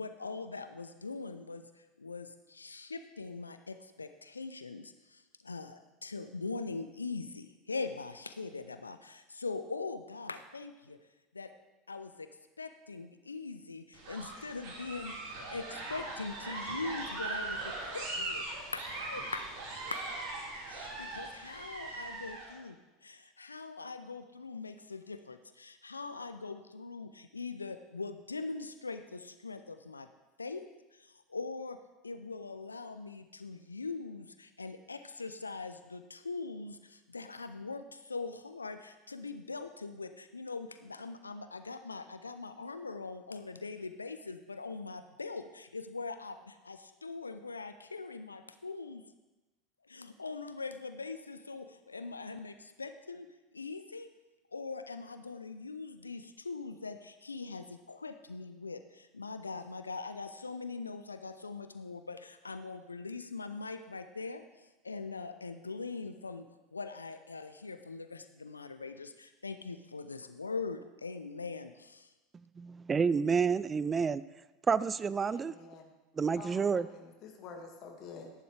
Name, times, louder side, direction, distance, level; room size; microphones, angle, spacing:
voice 1, 0.0-11.0 11.3-11.5 11.9-12.3 12.6-18.5 18.7-19.5 19.9-20.0 20.7-30.1 30.4-31.8 32.0-49.0 49.9-54.1 54.5-66.5 66.7-72.1, left 4 dB, 85° left, 0.5 m, -42 dB
sound 1, 13.9-22.5, right 2 dB, 60° right, 4.2 m, -40 dB
voice 2, 72.6-74.2 74.7-75.5 76.2-76.9, right 5 dB, 25° right, 0.4 m, -29 dB
voice 3, 75.3-75.9 76.3-78.3, left 5 dB, 45° left, 1.9 m, -49 dB
13.0 x 11.0 x 3.3 m
figure-of-eight pair, 75°, 0 cm